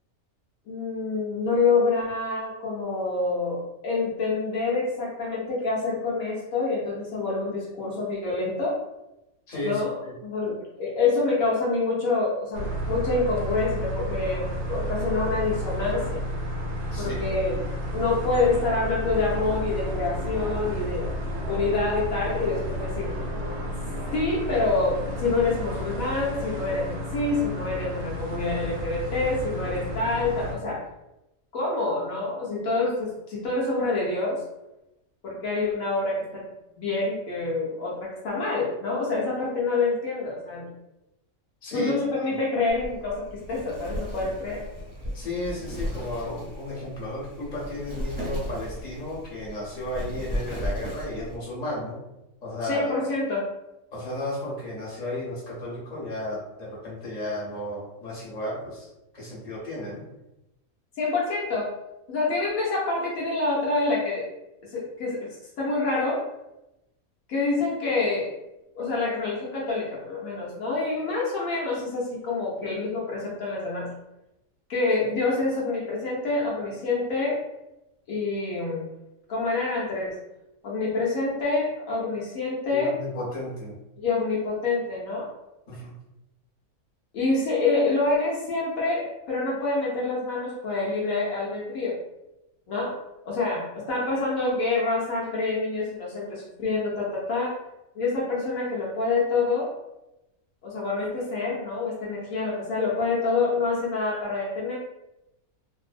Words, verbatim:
mm, no logra como entender exactamente qué hacer con esto y entonces se vuelve un discurso violento, Sí, sí, ¿no? sí. O sea, e- eso me causa a mí mucho, o sea, mucha incongruencia, me, me ocasiona una disonancia, Sí. porque no puede estar hablando de amor y de creación y de unidad y tal, y después decir, sí, pero si no eres musulmán, si no eres así, si no eres de la comunidad L G B T, si no eres tal, tal, o sea, ¿cómo, no? Si todo es, si todo es obra de Dios, ¿por qué hay una obra que está bien y que otra que está mal, ¿no? O sea, esa parte no la entiendo, o sea, pues no Sí, se permite creer y me causa tristeza, ¿sabes? No puedes creer. sí, sí, sí, como un ejemplo, ¿no? ¿Qué culpa tiene el niño palestino que nació ahí en medio de la guerra y es musulmán, ¿no? O sea, cien por ciento. o sea, nada más porque nació ahí y no es católico, ya de repente ya no, no es igual, pues, ¿qué sentido tiene, no? Cien por ciento. O sea, tienen esa parte y tienen la otra en la que, se- que se- está muy raro, que dicen que, o sea, la religión católica por lo menos, ¿no? Y más o menos es así como que el mismo precepto en las demás, que Dios es omnipresente, omnisciente y, ¿cómo eran antes? Omnipresente, Y omnisciente omnipotente. y omnipotente, ¿no? Ujú. Y sí, eh, lo es siempre, pero no puede meter las manos por el libre albedrío, ¿no? O sea, están pasando guerras, hambre, niños inocentes sufriendo, ta, ta, ta, y esta persona que lo puede todo, o sea, bueno, este ser, ¿no? O esta energía, lo que sea, lo puede todo, no hace nada para detener.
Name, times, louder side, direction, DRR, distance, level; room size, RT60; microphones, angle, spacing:
voice 1, 0.7-8.8 9.6-16.2 17.0-17.6 17.9-21.1 21.5-23.1 24.1-30.8 31.5-34.4 35.2-36.5 36.8-40.7 41.7-44.6 52.7-53.5 61.0-61.7 62.1-64.3 64.7-65.3 65.6-66.2 67.3-68.3 68.7-73.9 74.7-77.4 78.1-78.9 79.3-80.2 80.6-83.0 84.0-85.3 87.1-92.0 92.7-93.0 93.2-97.6 97.9-99.7 100.6-104.8, left 3 dB, 70° left, -5 dB, 1.0 m, -27 dB
voice 2, 9.5-9.8 16.9-17.4 41.6-41.9 45.1-52.0 52.4-52.9 53.9-58.9 59.1-60.0 82.7-83.7 85.7-85.9, left 1 dB, 35° left, -6 dB, 0.9 m, -33 dB
sound 1, 12.5-30.6, equal, 70° right, 0.5 m, -32 dB
Wind, 42.7-51.4, equal, 20° right, 1.2 m, -35 dB
2.6 x 2.0 x 2.4 m, 0.92 s
omnidirectional pair, 1.5 m